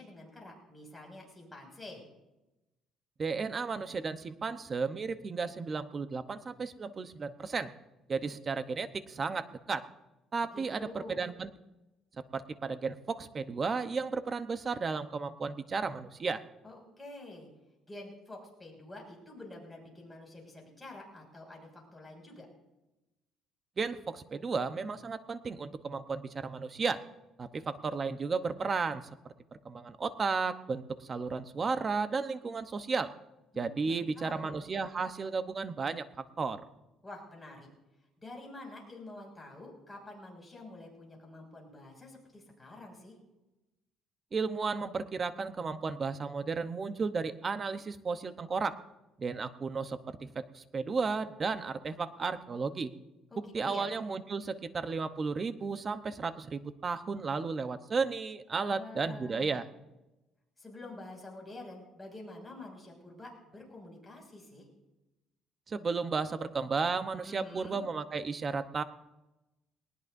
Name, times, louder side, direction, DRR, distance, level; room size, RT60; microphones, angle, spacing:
voice 1, 0.0-2.0 10.5-11.2 16.6-17.5 17.9-22.5 33.5-34.5 37.0-37.7 38.2-43.1 53.3-53.9 58.6-59.6 60.6-64.7 67.2-67.8, left 2 dB, 10° left, -1 dB, 6.2 m, -48 dB
voice 2, 3.2-7.7 8.1-9.8 10.3-11.5 12.3-16.4 23.8-27.0 27.4-29.0 29.6-33.1 33.6-36.6 44.3-48.8 49.2-52.9 53.5-59.6 65.7-68.8, right 4 dB, 30° right, 11 dB, 0.9 m, -34 dB
19.5 x 19.5 x 2.7 m, 0.99 s
cardioid pair, 120°, 0 cm